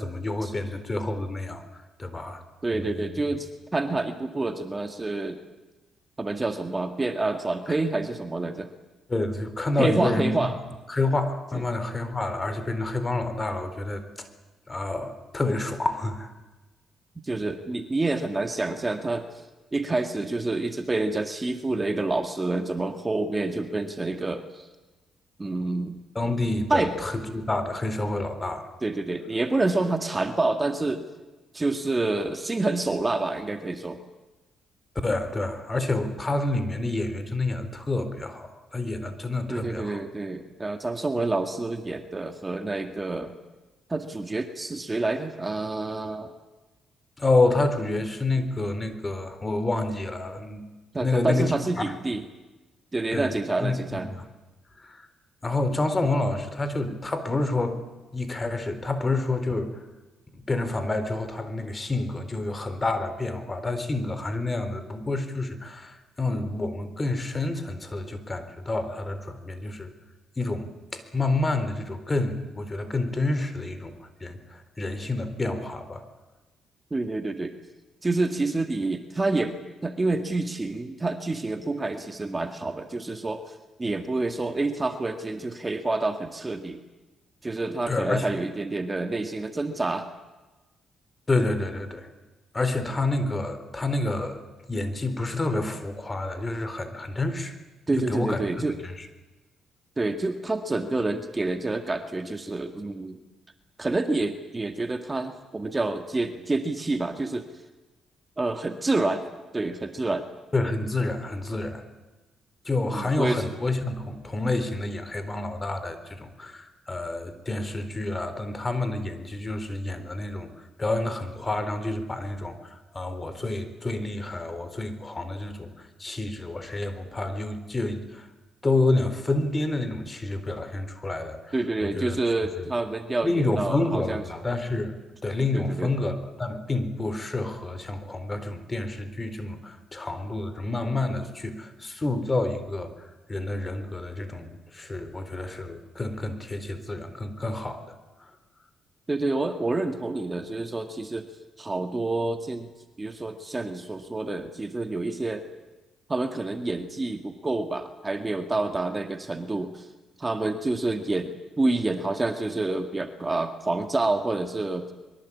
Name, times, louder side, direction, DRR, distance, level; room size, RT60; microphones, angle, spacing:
voice 1, 0.0-2.4 2.8-3.1 7.7-7.8 9.1-10.5 10.9-14.3 14.7-16.3 26.1-28.7 35.0-40.0 47.2-50.6 51.0-51.9 53.1-53.3 53.6-54.2 54.8-55.1 55.4-57.8 58.1-59.8 60.3-69.9 70.4-76.0 87.9-88.3 91.3-92.1 92.5-94.4 94.7-97.6 98.0-98.4 98.8-99.1 110.5-111.8 112.6-128.3 128.6-132.2 133.2-135.0 135.2-147.8 148.2-148.3, left 2 dB, 25° left, 10 dB, 4.0 m, -28 dB
voice 2, 2.6-5.4 6.2-8.7 9.8-10.5 17.2-19.3 19.7-24.7 25.4-26.0 26.7-26.9 28.8-31.0 31.5-34.0 39.5-43.4 43.9-46.3 50.9-52.2 52.9-54.1 76.9-77.6 78.0-86.8 87.4-90.1 97.9-98.8 100.0-103.2 103.8-107.5 108.4-109.2 109.5-110.3 112.9-113.4 131.5-134.2 135.5-135.9 149.1-151.3 151.6-152.7 153.0-155.4 156.1-159.9 160.2-164.9, right 2 dB, 20° right, 7 dB, 2.0 m, -28 dB
24.0 x 23.0 x 8.6 m, 1.1 s
cardioid pair, 90°, 0 cm